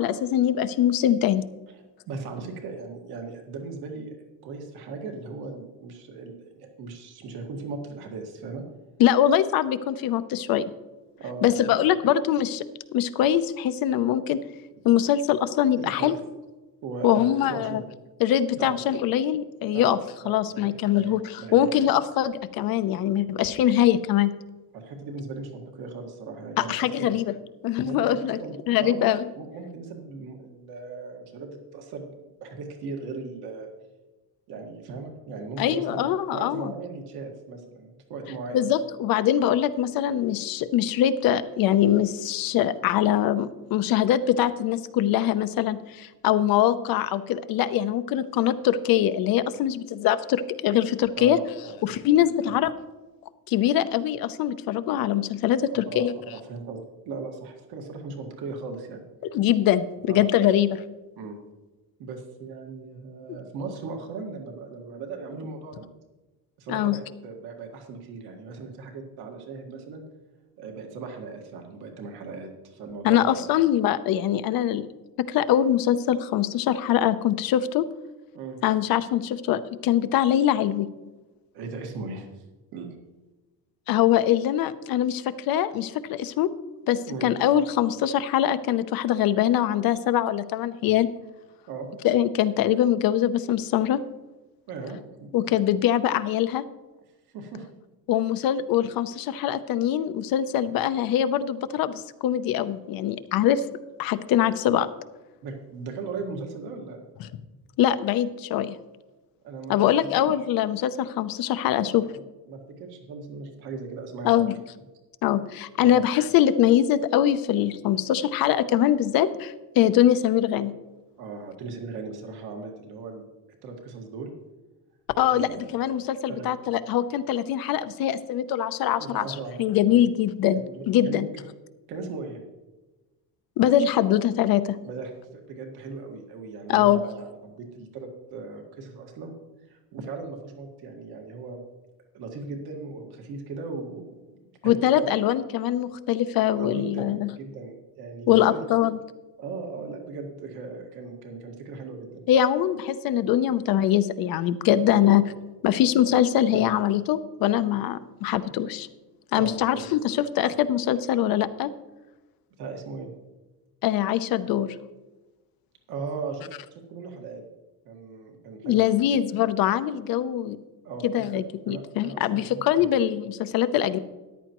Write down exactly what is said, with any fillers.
على أساس إن يبقى في موسم تاني. بس على فكرة يعني يعني ده بالنسبة لي كويس في حاجة اللي هو مش ال يعني مش مش هيكون في مَط في الأحداث فاهمة؟ لأ والله ساعات بيكون في مَط شوية، آه بس يعني باقول لك برضه مش مش كويس بحيث إن ممكن المسلسل أصلًا يبقى حلو وهُم ويخلصوا الrate بتاعه عشان قليل يقف خلاص ما يكمّلهوش، ما هي وممكن يقف فجأة كمان يعني ما يبقاش في نهاية كمان. الحتّة دي بالنسبة لي مش منطقية خالص الصراحة أ يعني حاجة غريبة باقول لك غريبة ممكن أوي. ممكن بسبب الم المسلسلات تتأثّر بحاجات كتير غير ال يعني فاهمة؟ يعني ممكن أيوه مثلًا آه، في وقت آه. معيّن يتشاف مثلًا في وقت معيّن. بالضبط، وبعدين باقول لك مثلًا مش مش rate يعني مش على مشاهدات بتاعة الناس كلّها مثلًا أو مواقع أو كده، لأ يعني ممكن القناة التركية اللي هي أصلًا مش بتتذاع في ترك غير في تركيا، آه، آه. وفي نسبة عرب كبيرة أوي أصلًا بيتفرّجوا على المسلسلات آه، التركية. آه، فهمت قصدِك. لا، لأ صح، فكرة الصراحة مش منطقية خالص يعني. جدًا، آه. بجد غريبة. إمم. بس يعني في مصر مؤخرًا لمّا ب لمّا بدأوا يعملوا الموضوع ده، الصراحة آه. بقت ب بقت أحسن بكتير، يعني مثلًا في حاجات على شاهد مثلًا آآ بقت سبع حلقات فعلًا وبقت تمن حلقات، فالموضوع أنا بقى أصلًا ب يعني أنا ال فاكرة أول مسلسل خمستاشر حلقة كنت شُفته، إمم. أنا مش عارفة أنت شُفته والّا كان بتاع ليلى علوي. إيه ده اسمه إيه؟ هو اللي أنا أنا مش فاكراه مش فاكرة اسمه، بس كان إمم. أول خمستاشر حلقة كانت واحدة غلبانة وعندها سبع والّا تمن عيال، آه. وك كانت تقريبًا متجوّزة باسم السمرة آه. وكانت بتبيع بقى عيالها. ومسل والخمستاشر حلقة التانيين مسلسل بقى هي برضه البطلة بس كوميدي أوي، يعني عارف حاجتين عكس بعض. ده ده كان قريب المسلسل ده والّا؟ لأ بعيد شوية. أنا ما أنا باقول لك شُفتوش. أول مسلسل خمستاشر حلقة شوفه. ما أفتكرش خالص إن أنا شُفت حاجة زي كده أو سمعت آه، عنها يعني. آه. أنا إمم. باحس اللي اتميّزت أوي في الخمستاشر حلقة كمان بالذات آآ دنيا سمير غانم. آه، دنيا سمير غانم الصراحة عملت اللي هو ال التلات قصص دول آه، لأ ده كمان المسلسل بتاع تلات التلا هو كان تلاتين حلقة بس هي قسّمته لعشرة، عشرة، عشرة العشرة كان جميل جدًا، دول جدًا. كان كان كان اسمه إيه؟ بدل الحدوتة تلاتة. بدل ف بجد حلو أوي، أوي، يعني آه. أنا حبيت التلات قصص أصلًا، وفعلًا ما فيهوش مَط يعني يعني هو لطيف جدًا وخفيف كده وحلو وتلات فعلًا. ألوان كمان مختلفة آه، جدًا، وال جدًا، يعني مثلًا والأبطال. آه، آه، لأ بجد ك كان كان كان فكرة حلوة جدًا. هي عمومًا باحس إن دنيا متميّزة، يعني بجد أنا ما فيش مسلسل هي عملته وأنا ما ما حبيتهوش. أنا مش آه، عارفة أنت شُفت آخر مسلسل والّا لأ؟ بتاع اسمه إيه؟ آآ عايشة الدور. آه، شُفت شُفت منه حلقات، كان كان حلو جدًا. لذيذ برضه، عامل جو آه، كده اسمه جديد أنا فاهم، أنا أ أصلًا باحب بيفكّرني بالمسلسلات الأجنبي.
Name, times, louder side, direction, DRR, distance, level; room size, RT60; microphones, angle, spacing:
voice 1, 0.0-1.4 9.0-10.6 11.4-12.6 12.9-14.4 14.8-16.2 17.0-17.8 18.2-20.0 20.2-24.3 26.6-27.3 27.6-28.4 28.7-29.3 35.6-36.7 38.5-51.4 51.8-52.7 53.5-56.1 59.3-60.8 66.7-67.0 73.0-74.9 75.2-77.8 78.6-80.9 83.9-86.5 86.9-91.1 92.0-94.0 95.3-96.6 98.1-103.6 104.0-104.9 107.8-108.7 109.7-112.0 114.2-114.5 115.2-120.7 125.2-129.3 129.6-131.3 133.6-134.8 136.7-137.0 144.6-147.3 148.3-149.0 152.3-155.2 155.6-158.9 159.3-161.7 163.8-164.7 168.6-170.6 171.0-174.0, left 11 dB, 65° left, 13 dB, 0.7 m, -23 dB
voice 2, 2.1-4.1 4.4-8.6 11.2-11.9 15.8-16.2 16.8-17.8 18.6-18.7 19.7-21.9 24.7-27.1 27.8-29.1 29.4-33.7 34.5-38.6 51.2-52.5 55.9-59.0 60.1-60.5 61.2-61.4 62.0-65.9 66.6-70.0 70.6-73.5 78.3-78.6 81.5-82.3 82.7-82.9 87.1-87.3 91.7-91.9 94.7-95.5 97.3-97.7 105.4-107.1 109.4-110.1 111.7-114.5 115.8-116.0 121.2-123.3 123.6-124.3 125.2-125.7 126.3-126.5 129.0-129.6 129.9-130.0 130.5-131.2 131.9-132.4 134.6-139.3 139.7-141.6 142.1-145.1 146.6-148.6 149.4-152.2 154.9-155.2 156.5-156.7 159.4-159.9 162.6-163.1 165.9-167.4 167.9-169.1 170.8-173.0, right 4 dB, 75° right, 3 dB, 1.9 m, -38 dB
13.5 x 10.5 x 3.0 m, 1.1 s
cardioid pair, 160°, 39 cm